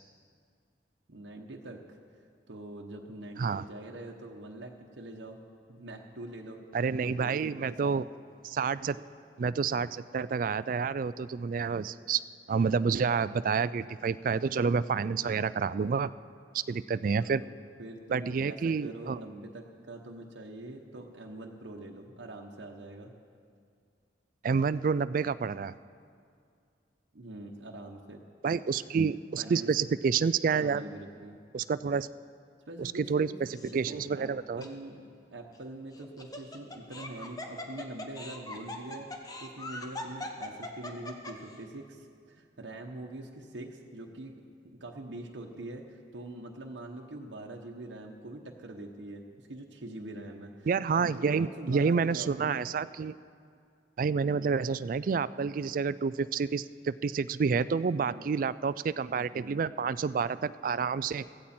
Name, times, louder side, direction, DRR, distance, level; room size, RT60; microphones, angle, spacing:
voice 1, 1.1-2.0 2.5-5.4 5.7-8.0 17.1-17.5 17.8-23.1 27.1-28.2 29.4-29.7 30.6-31.4 32.7-34.3 34.6-52.7 58.0-58.3 59.3-59.6, right 1 dB, 80° right, 0 dB, 1.0 m, -44 dB
voice 2, 6.7-8.0 8.4-9.0 9.4-12.2 12.5-16.1 16.7-17.4 18.1-19.2 24.4-25.7 28.4-30.8 31.5-32.1 32.8-33.3 33.7-34.6 50.7-53.1 54.0-61.3, right 5 dB, 50° right, 16 dB, 0.3 m, -29 dB
Laughter, 33.5-34.0 34.6-34.7 35.9-41.5, left 2 dB, 20° left, 1.0 m, -41 dB
16.0 x 15.0 x 4.3 m, 2.3 s
head